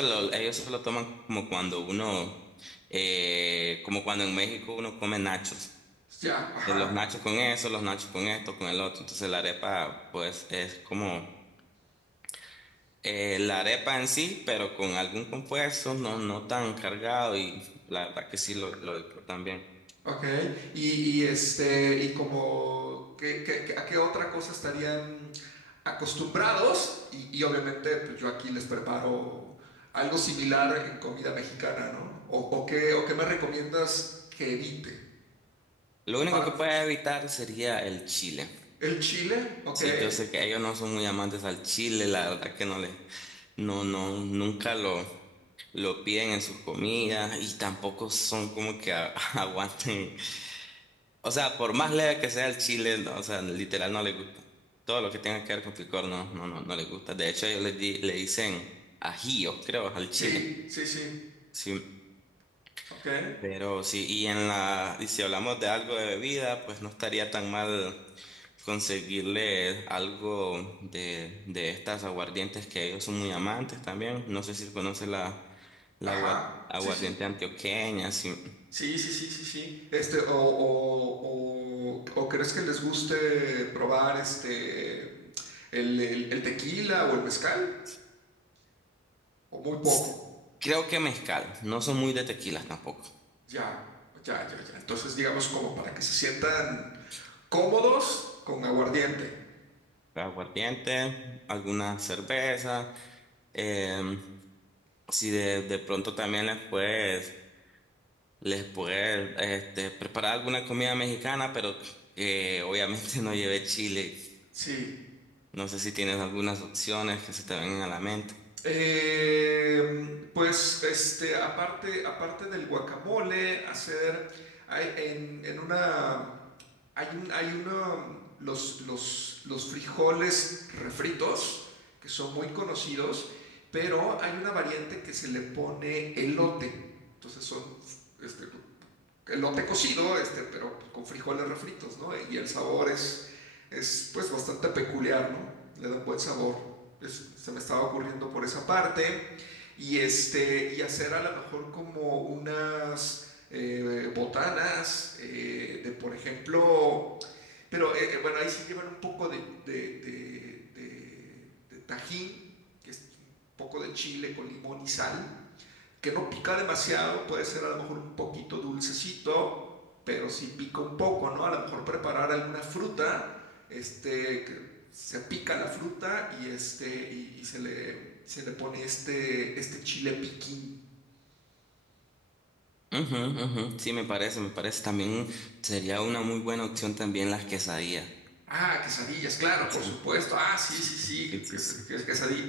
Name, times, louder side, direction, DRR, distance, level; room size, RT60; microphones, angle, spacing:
voice 1, 0.0-2.3 2.6-5.7 6.7-11.2 12.3-12.7 13.0-19.6 36.1-38.5 39.7-45.1 45.7-50.8 51.2-54.2 54.9-58.6 59.0-60.4 61.5-61.8 62.8-63.1 63.4-76.4 76.7-78.4 87.9-88.0 89.8-90.0 90.6-93.1 97.1-97.2 100.2-103.2 103.5-104.2 105.1-107.3 108.4-114.3 115.5-118.3 182.9-188.1 190.7-190.8 191.5-191.8, equal, ahead, 6 dB, 0.7 m, -32 dB
voice 2, 6.1-6.9 20.0-34.0 34.4-35.0 36.3-36.5 38.8-40.2 60.2-60.4 60.7-61.1 63.0-63.3 76.0-76.4 76.8-77.1 78.7-87.7 89.5-90.1 93.5-93.8 94.2-99.3 114.5-114.9 118.6-126.4 127.0-131.6 132.0-136.7 137.2-137.7 138.2-138.5 139.3-146.6 147.0-159.4 159.7-161.4 161.7-162.4 162.8-163.0 163.7-165.3 165.7-169.5 170.1-173.2 173.7-174.6 174.9-180.8 188.5-192.4, right 1 dB, 60° right, 1 dB, 2.2 m, -31 dB
22.0 x 7.4 x 5.2 m, 1.1 s
head